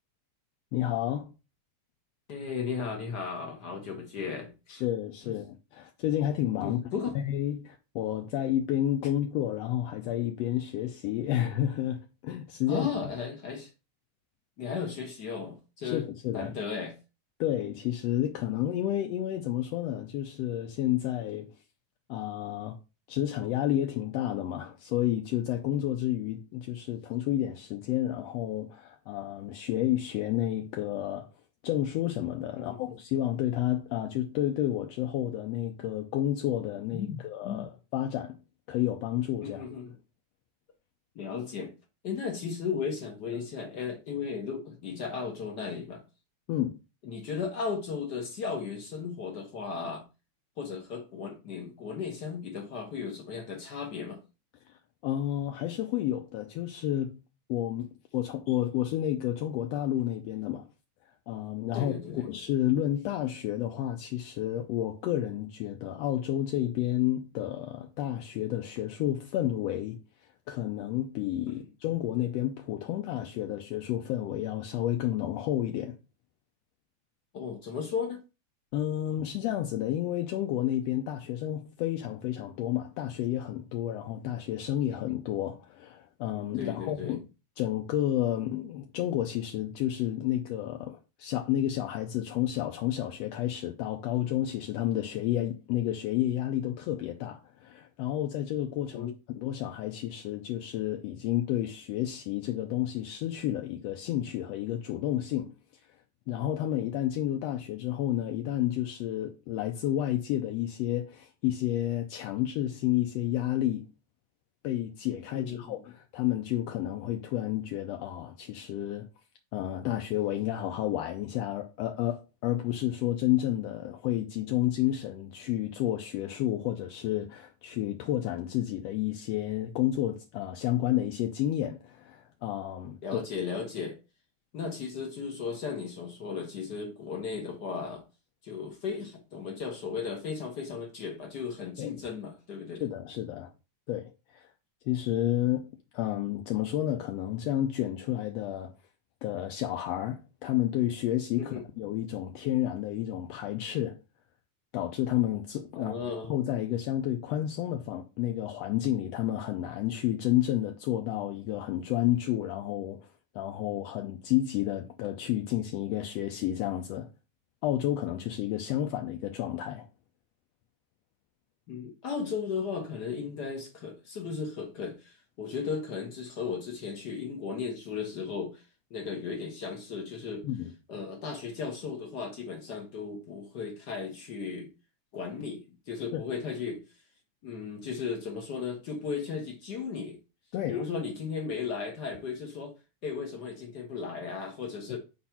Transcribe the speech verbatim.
你好，哎，你好，你好，好久不见。是是，最近还挺忙嗯，的，不过，因为我在一边工作，然后还在一边学习，时间哦，还还是你还有学习哦，是的，这难是的，得哎。对，其实可能因为因为怎么说呢，就是现在啊、职场压力也挺大的嘛，所以就在工作之余，就是腾出一点时间，然后啊、学一学那个证书什么的，然后希望对他啊、就对对我之后的那个工作的那个发展可以有帮助，这样。嗯哼哼，了解。哎，那其实我也想问一下，呃，因为如你在澳洲那里嘛，嗯。你觉得澳洲的校园生活的话，或者和国你国内相比的话，会有什么样的差别吗？嗯，还是会有的。就是我我从我我是那个中国大陆那边的嘛，嗯，然对后如果对对对，是论大学的话，其实我个人觉得澳洲这边的大学的学术氛围可能比嗯，中国那边普通大学的学术氛围要稍微更浓厚一点。哦，怎么说呢？嗯，是这样子的，因为中国那边大学生非常非常多嘛，大学也很多，然后大学生也很多，嗯，然对对后对，整个嗯中国其实就是那个小那个小孩子从小从小学开始到高中，其实他们的学业那个学业压力都特别大，然后在这个过程中，嗯，很多小孩其实就是已经对学习这个东西失去了一个兴趣和一个主动性。然后他们一旦进入大学之后呢，一旦就是来自外界的一些一些强制性、一些压力被解开之后，嗯他们就可能会突然觉得，哦，其实，呃，大学我应该好好玩一下，而而而不是说真正的会集中精神去做学术，或者是去拓展自己的一些工作呃相关的一些经验。嗯，对，了解了解，那其实就是说，像你所说的，其实国内的话就非我们叫所谓的非常非常的卷吧，就很竞对，争嘛，对不对？是的，是的，对。其实，嗯，怎么说呢？可能这样卷出来的的小孩儿，他们对学习可能嗯哼，有一种天然的一种排斥，导致他们自呃后哦，在一个相对宽松的方那个环境里，他们很难去真正的做到一个很专注，然后然后很积极的的去进行一个学习这样子。澳洲可能就是一个相反的一个状态。嗯，澳洲的话，可能应该是可是不是和可，我觉得可能是和我之前去英国念书的时候那个有一点相似，就是嗯，呃，大学教授的话，基本上都不会太去管你，就是不是，会太去，嗯，就是怎么说呢，就不会太去揪你。比如对，说你今天没来，他也不会是说，哎，为什么你今天不来啊？或者是。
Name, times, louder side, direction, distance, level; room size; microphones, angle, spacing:
voice 1, 0.7-1.3 4.7-6.8 7.1-12.9 15.8-16.5 17.4-21.5 22.1-22.8 23.1-31.3 31.6-38.4 38.7-39.6 46.5-46.8 54.6-57.2 57.5-60.7 61.3-70.0 70.5-76.0 78.7-87.2 87.6-105.5 106.3-113.9 114.6-119.1 119.5-133.2 141.8-141.9 142.8-143.5 143.9-144.5 144.9-145.7 145.9-148.7 149.2-154.0 154.7-155.9 156.3-163.0 163.3-167.1 167.6-169.9 180.4-180.7 186.1-186.2 190.5-190.8, left 12 dB, 80° left, 1.6 m, -30 dB
voice 2, 2.3-4.8 5.2-5.3 6.6-7.1 12.7-13.7 14.6-16.0 16.3-17.0 32.6-32.8 36.9-37.6 39.4-39.9 41.1-41.7 42.0-46.0 47.0-50.0 50.6-54.2 61.7-62.3 71.5-71.6 77.3-78.2 86.5-87.2 98.9-99.1 115.3-115.8 133.0-134.0 134.5-138.0 138.4-142.8 151.4-151.6 155.7-156.3 171.7-178.6 178.9-180.4 180.9-184.7 185.1-186.8 187.4-190.2 190.7-192.7 193.0-195.0, left 6 dB, 60° left, 1.1 m, -35 dB
4.7 x 4.3 x 5.6 m
omnidirectional pair, 3.3 m